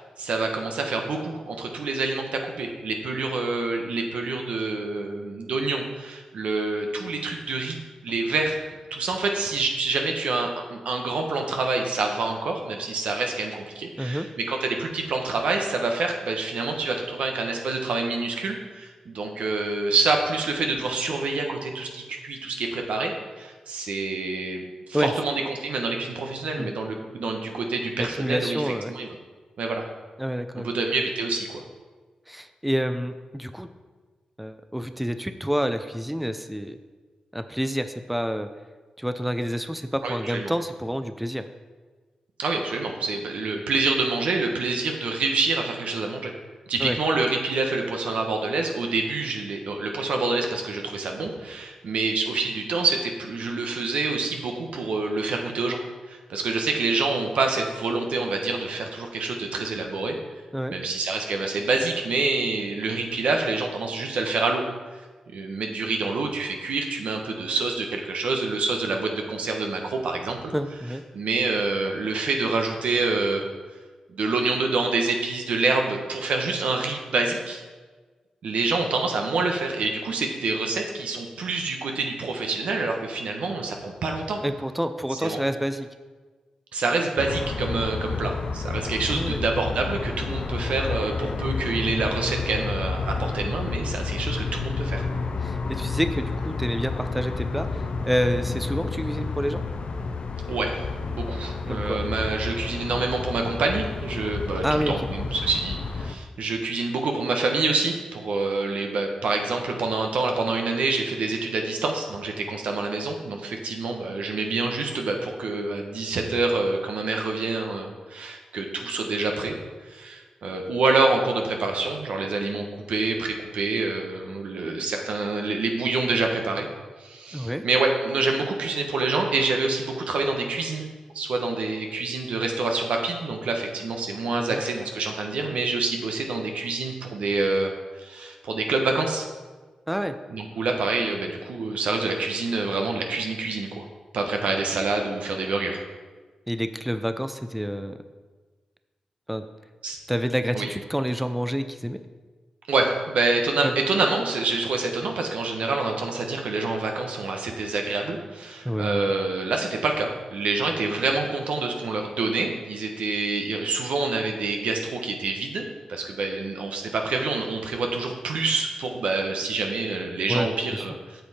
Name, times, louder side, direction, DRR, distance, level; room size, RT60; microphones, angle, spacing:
voice 1, 0.2-8.6 8.9-24.6 24.9-29.1 29.6-29.8 30.6-31.6 40.0-40.5 42.4-46.3 46.7-55.8 56.1-60.2 60.7-64.6 65.3-70.4 71.1-73.4 74.1-77.6 78.4-84.4 85.1-85.4 86.7-95.0 100.5-119.5 119.8-126.7 127.0-130.9 131.1-139.2 140.3-143.8 144.1-145.8 149.8-150.0 150.5-150.7 152.7-165.6 165.9-171.2, right 3 dB, 85° right, 3 dB, 1.1 m, -27 dB
voice 2, 14.0-14.3 24.9-25.1 26.6-26.7 28.0-28.9 30.2-30.7 32.3-33.7 34.4-36.8 37.3-38.5 39.0-41.5 46.8-47.0 60.5-60.7 70.5-71.0 84.4-85.9 89.1-89.4 95.4-99.6 101.7-102.2 104.6-104.9 127.3-127.6 134.4-134.6 139.9-140.2 146.5-148.0 149.3-149.5 150.1-152.0 153.6-153.7 158.6-159.1 170.3-170.8, equal, 5° right, 9 dB, 0.5 m, -28 dB
sound 1, 87.2-106.1, left 4 dB, 60° left, 0.7 m, -30 dB
7.8 x 7.0 x 4.3 m, 1.4 s
cardioid pair, 70°, 2 cm